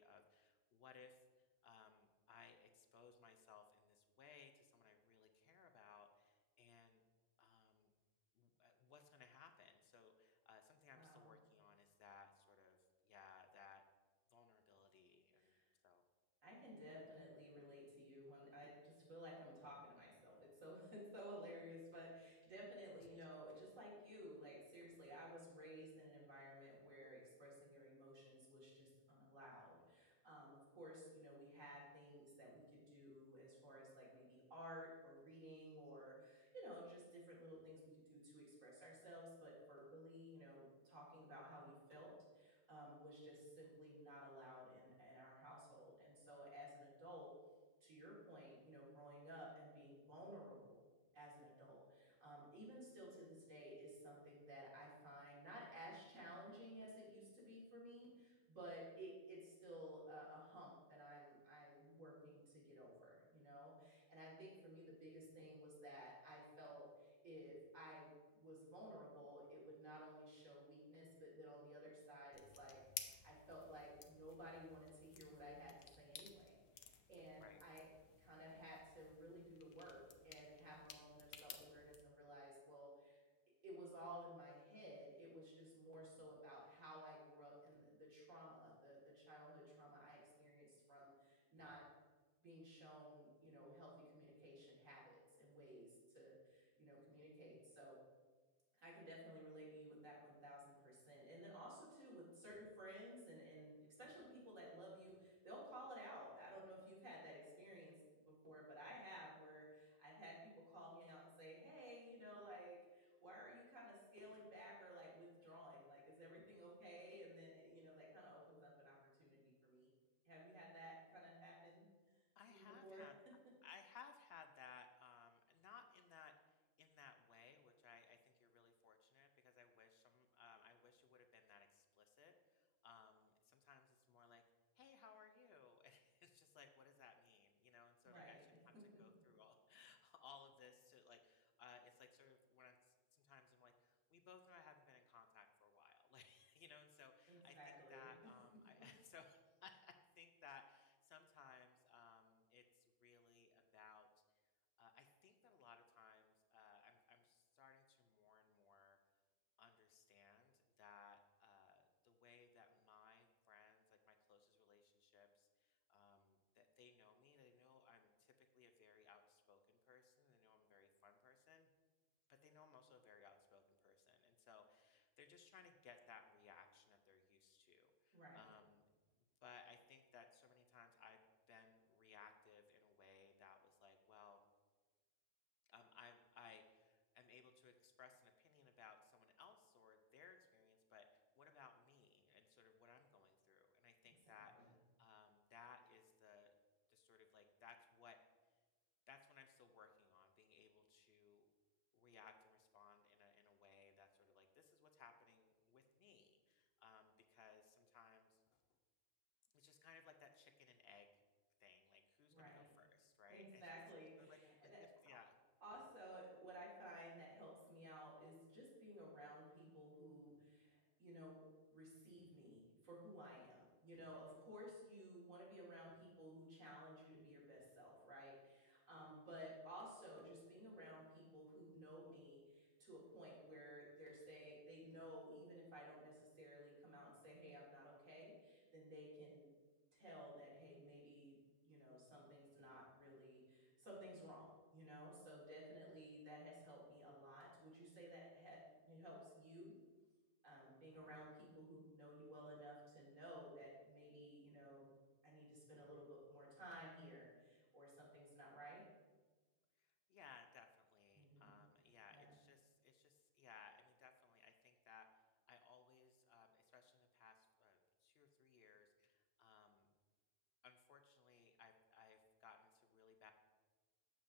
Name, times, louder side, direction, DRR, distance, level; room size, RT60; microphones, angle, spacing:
voice 1, 0.0-7.0 7.4-7.9 8.3-12.8 13.0-13.8 14.3-15.6 15.8-16.0 23.0-23.2 77.4-77.6 122.4-123.2 123.6-134.4 134.8-138.6 139.0-154.1 154.8-159.0 159.6-171.7 172.3-178.8 179.4-181.2 181.5-184.4 185.7-196.5 196.9-198.2 199.1-201.4 201.9-208.6 209.5-211.1 211.6-213.7 214.0-215.3 259.8-269.9 270.6-273.3, left 7 dB, 65° left, 6 dB, 0.7 m, -65 dB
voice 2, 10.9-11.3 15.4-15.6 16.4-47.3 47.8-50.9 51.1-77.9 78.2-83.2 83.6-91.9 92.4-98.0 98.8-119.9 120.3-121.8 122.5-123.1 138.1-138.4 138.9-139.0 147.3-148.1 148.8-148.9 178.1-178.5 194.5-194.6 212.3-212.7 213.3-214.8 215.6-221.4 221.7-239.5 239.9-241.4 241.6-244.5 244.7-249.8 250.4-254.9 255.2-258.8 261.1-261.6 262.1-262.4, equal, 80° right, -4 dB, 2.2 m, -57 dB
sound 1, 72.3-82.0, left 8 dB, 85° left, 1.0 m, -58 dB
7.4 x 6.9 x 2.5 m, 1.3 s
omnidirectional pair, 1.3 m